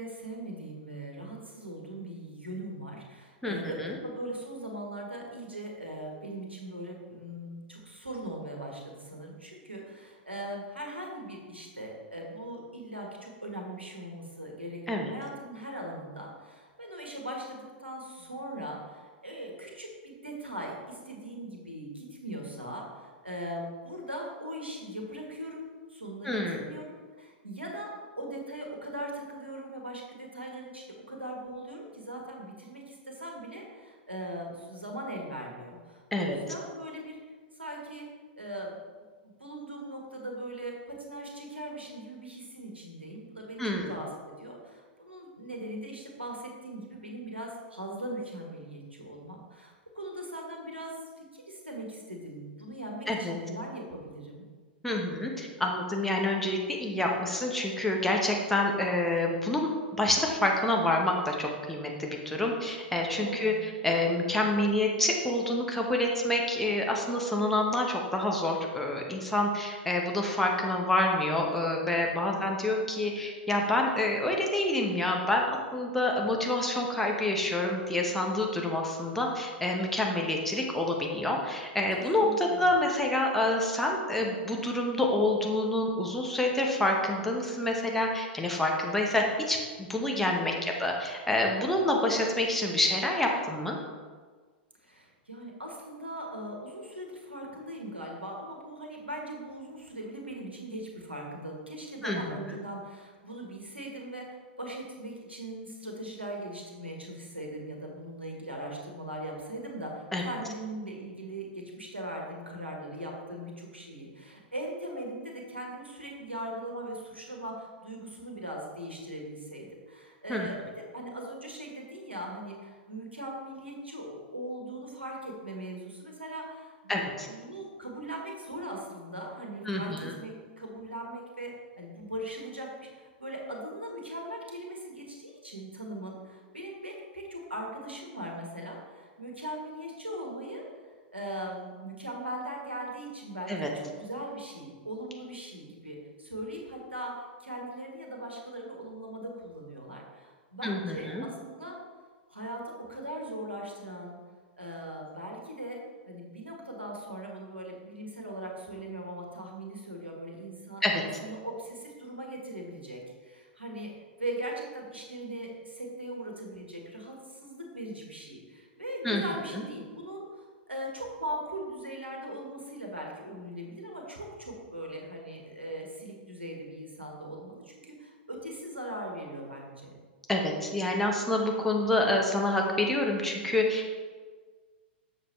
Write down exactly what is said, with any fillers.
Sevmediğim ve rahatsız olduğum bir yönüm var. Hı Eee, hı. bu da böyle son zamanlarda iyice, eee, benim için böyle, ımm, çok sorun olmaya başladı sanırım. Çünkü, eee, herhangi bir işte, eee, bu illaki çok önemli bir şey olması gerekmiyor. Evet. Hayatımın her alanında ben o işe başladıktan sonra, eee, küçük bir detay istediğim gibi gitmiyorsa, eee, burada o işi ya bırakıyorum, sonuna Hımm. getirmiyorum ya da o detaya o kadar takılıyorum ve başka detayların içinde o kadar boğuluyorum ki zaten bitirmek istesem bile, eee, zaman el vermiyor. O Evet. yüzden böyle bir sanki, eee, bulunduğum noktada böyle patinaj çekermişim gibi bir hissin içindeyim. Bu da beni çok Hımm. rahatsız ediyor. Bunun nedeni de işte bahsettiğim gibi benim biraz fazla mükemmeliyetçi olmam. Bu konuda senden biraz fikir istemek istedim. Bunu yenmek için Evet. neler yapabilirim? Hı hı. Anladım. Yani, öncelikle iyi yapmışsın çünkü gerçekten, eee, bunun başta farkına varmak da çok kıymetli bir durum. Eee, çünkü, eee, mükemmeliyetçi olduğunu kabul etmek, eee, aslında sanılandan çok daha zor. Iıı, insan, eee, bunun farkına varmıyor, ııı, ve bazen diyor ki, "Ya, ben, eee, öyle değilim ya, ben aslında motivasyon kaybı yaşıyorum." diye sandığı durum aslında, eee, mükemmeliyetçilik olabiliyor. Eee, bu Kesinlikle. noktada mesela, aaa, sen, eee, bu durumda olduğunun uzun süredir farkında mısın mesela? Hani, farkındaysan hiç bunu yenmek ya da, eee, bununla baş etmek için bir şeyler yaptın mı? Yani, aslında, aaa, uzun süredir farkındayım galiba ama bu, hani, bence bu uzun süre bile benim için geç bir farkındalık. Keşke Hı daha hı. önceden bunu bilseydim ve baş etmek için stratejiler geliştirmeye çalışsaydım ya da bununla ilgili araştırmalar yapsaydım da Evet. kendimle ilgili geçmişte verdiğim kararları, yaptığım birçok şeyi, en temelinde de kendimi sürekli yargılama ve suçlama duygusunu biraz değiştirebilseydim. Hı Eee, bir hı. de, hani, az önce şey dedin ya, hani, mükemmeliyetçi o olduğunu fark etme mevzusu. Mesela bu Evet. bunu kabullenmek zor aslında. Hani, Hı fark hı. etmek, kabullenmek ve, hani, bu barışılacak bir şey. Böyle adında mükemmel kelimesi geçtiği için tanımın, benim pek pek çok arkadaşım var mesela. Mükemmeliyetçi olmayı, emm, mükemmelden geldiği için belki de Evet. çok güzel bir şey, olumlu bir şey gibi söyleyip hatta kendilerini ya da başkalarını olumlamada kullanıyorlar. Hı Bence hı. aslında hayatı o kadar zorlaştıran, eee, belki de, hani, bir noktadan sonra bunu böyle bilimsel olarak söylemiyorum ama tahmini söylüyorum, böyle insan Evet. insanı obsesif duruma getirebilecek, hani, ve gerçekten işlerini sekteye uğratabilecek, rahatsızlık verici bir şey ve Hı güzel bir hı. şey değil. Bunun, eee, çok makul düzeylerde olmasıyla belki övünülebilir ama çok çok böyle, hani, eee, silik düzeyde bir insanda olmalı çünkü ötesi zarar veriyor bence. Evet, yani, aslında bu konuda, eee, sana hak veriyorum çünkü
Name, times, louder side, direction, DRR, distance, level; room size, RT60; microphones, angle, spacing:
voice 1, 0.0-37.2 37.6-38.1 38.3-38.8 39.2-54.4 63.2-63.7 72.3-72.7 82.0-82.7 90.6-90.8 94.8-131.5 131.8-140.6 141.1-151.8 152.3-154.2 154.6-155.8 156.1-163.9 164.2-179.9, right 1 dB, 85° right, 0 dB, 1.5 m, -40 dB
voice 2, 3.4-4.0 14.9-15.1 26.2-26.6 36.1-36.4 43.6-43.9 53.1-53.3 54.8-59.7 60.0-75.5 75.7-93.7 102.0-102.4 110.1-110.2 120.3-120.5 126.9-127.3 129.6-130.1 143.5-143.7 150.6-151.2 160.8-161.0 169.0-169.2 169.5-169.6 180.3-184.0, left 1 dB, 5° left, 0 dB, 1.1 m, -28 dB
7.3 x 6.6 x 3.3 m, 1.5 s
figure-of-eight pair, 100°, 6 cm